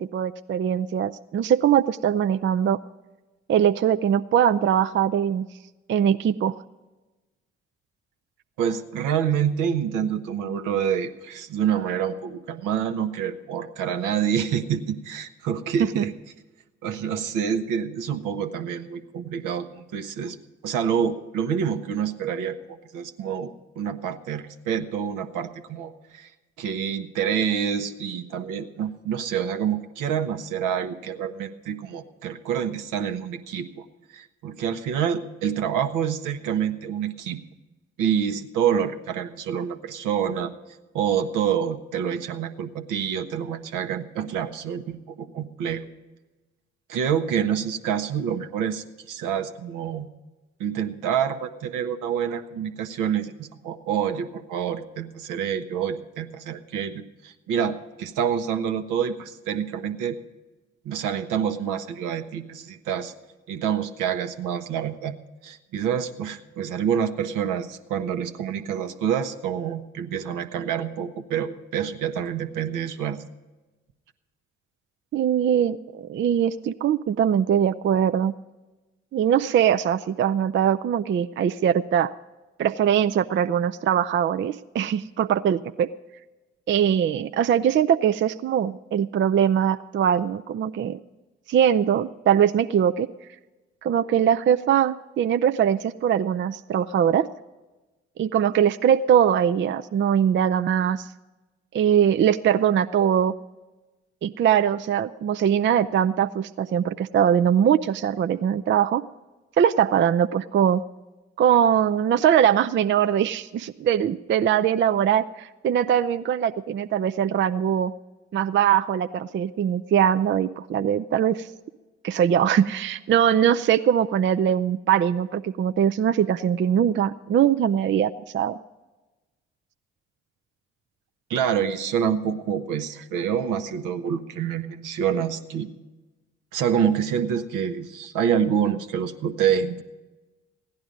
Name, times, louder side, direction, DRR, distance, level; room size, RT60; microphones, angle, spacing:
voice 1, 0.1-2.8 3.5-5.5 5.9-6.6 16.0-16.1 75.1-78.3 79.1-82.1 82.6-85.9 86.7-91.0 91.5-93.1 93.8-97.3 98.2-101.1 101.7-103.3 104.2-109.0 109.6-110.8 111.4-117.9 118.3-121.5 122.0-128.6, right 9 dB, 35° right, 10 dB, 0.4 m, -21 dB
voice 2, 8.6-16.1 16.8-20.4 20.6-23.5 23.8-26.3 26.6-33.9 34.1-37.4 38.0-40.5 40.9-45.8 46.9-50.1 50.6-60.2 60.8-63.1 63.5-65.1 65.4-73.2 131.3-135.7 136.5-139.8, right 8 dB, 70° right, 7 dB, 0.9 m, -27 dB
15.5 x 10.5 x 5.1 m, 1.1 s
hypercardioid pair, 40°, 32 cm